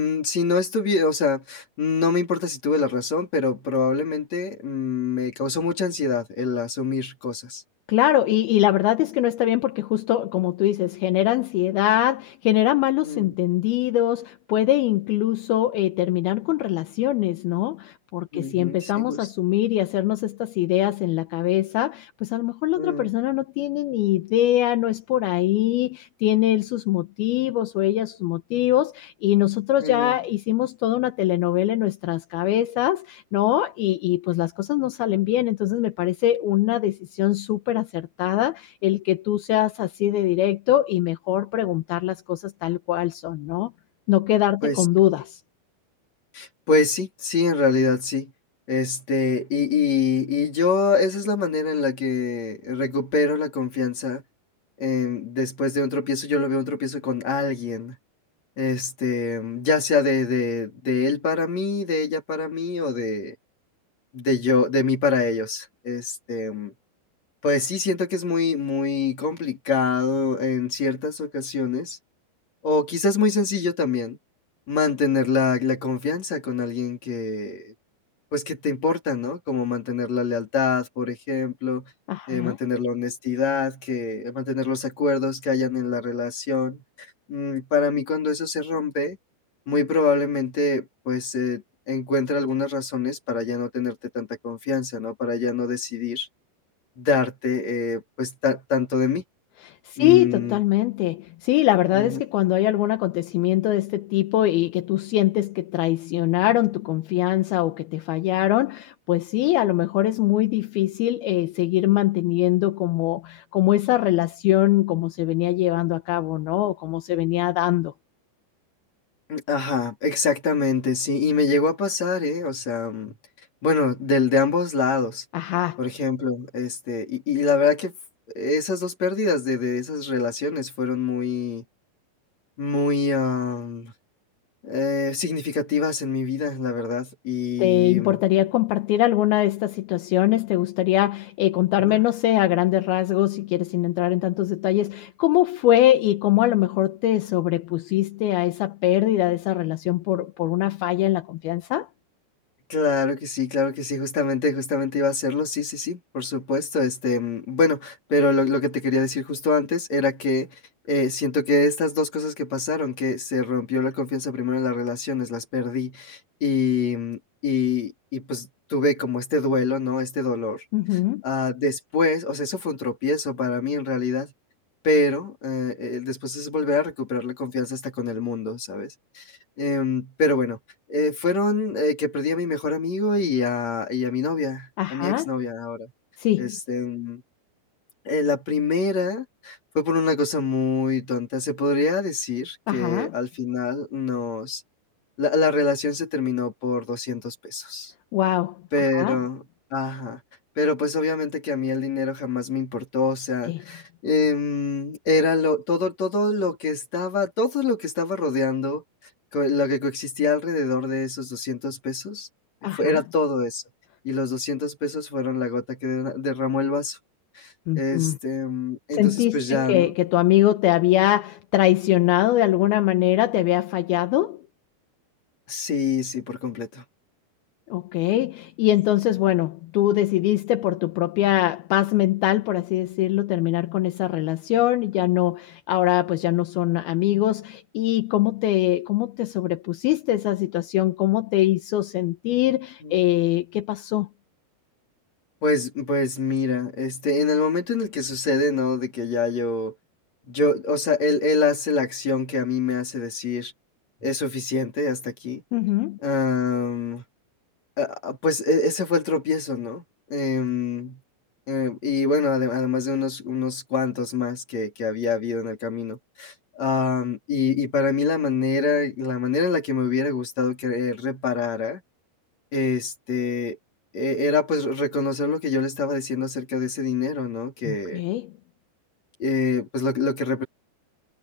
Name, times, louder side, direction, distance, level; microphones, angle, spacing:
voice 1, 0.0-7.6 13.0-13.3 18.3-19.2 22.8-23.1 29.8-30.2 44.6-44.9 46.3-48.3 48.7-54.2 54.8-58.0 58.6-63.4 64.1-66.7 67.4-72.0 72.6-74.2 74.7-77.7 78.3-81.9 82.3-89.2 89.7-96.3 97.0-99.2 100.0-100.6 101.9-102.2 119.3-123.2 123.6-125.2 125.8-127.9 128.4-131.6 132.6-133.9 134.6-138.1 141.8-142.0 152.7-160.5 160.9-170.6 171.2-174.3 174.8-179.2 179.6-180.6 180.9-185.9 186.4-187.2 188.1-194.6 195.2-197.9 198.7-199.4 199.7-200.2 200.6-208.8 209.3-212.3 212.8-213.6 214.1-217.0 217.4-217.5 217.7-219.9 225.5-226.8 242.8-243.0 245.4-249.7 250.3-253.5 254.0-255.4 256.0-257.0 257.8-259.8 260.1-261.0 261.5-271.8 272.5-273.6 273.9-278.0 279.2-280.4, left 4 dB, 40° left, 5.2 m, -25 dB
voice 2, 7.9-43.7 44.1-45.4 82.1-82.6 99.6-117.9 125.3-125.8 137.6-151.9 170.7-171.2 184.8-185.3 186.2-186.6 192.7-193.2 198.1-198.6 198.9-199.2 203.5-203.6 212.6-213.0 217.7-218.2 218.9-224.4 227.7-244.1 255.5-256.0 277.6-278.3, left 15 dB, 75° left, 2.8 m, -22 dB
omnidirectional pair, 4.8 m